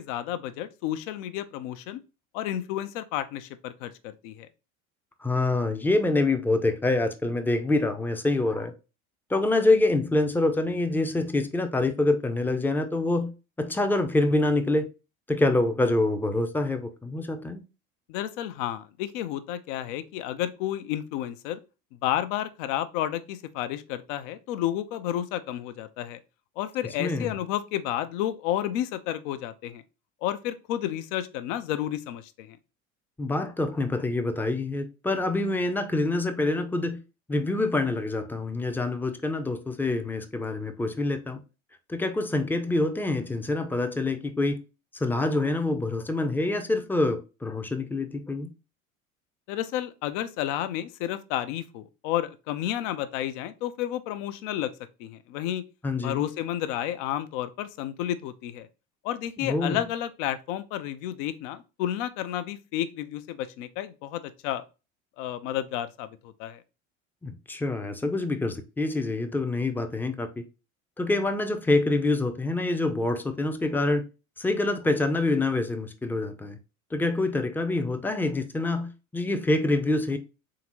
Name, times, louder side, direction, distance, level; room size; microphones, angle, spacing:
voice 1, 0.0-2.0 2.3-4.5 18.1-21.6 22.0-26.2 26.6-29.8 30.2-32.6 49.5-54.7 55.0-55.6 56.0-58.7 59.0-64.6 65.2-66.6, left 12 dB, 60° left, 0.6 m, -31 dB
voice 2, 5.2-8.7 9.3-14.9 15.3-17.6 27.0-27.3 33.2-37.0 37.3-41.4 41.9-44.6 44.9-48.5 55.8-56.2 59.4-59.8 67.2-70.4 71.0-74.0 74.4-76.6 76.9-80.2, left 2 dB, 5° left, 0.5 m, -26 dB
3.8 x 3.5 x 3.0 m
hypercardioid pair, 75°, 41 cm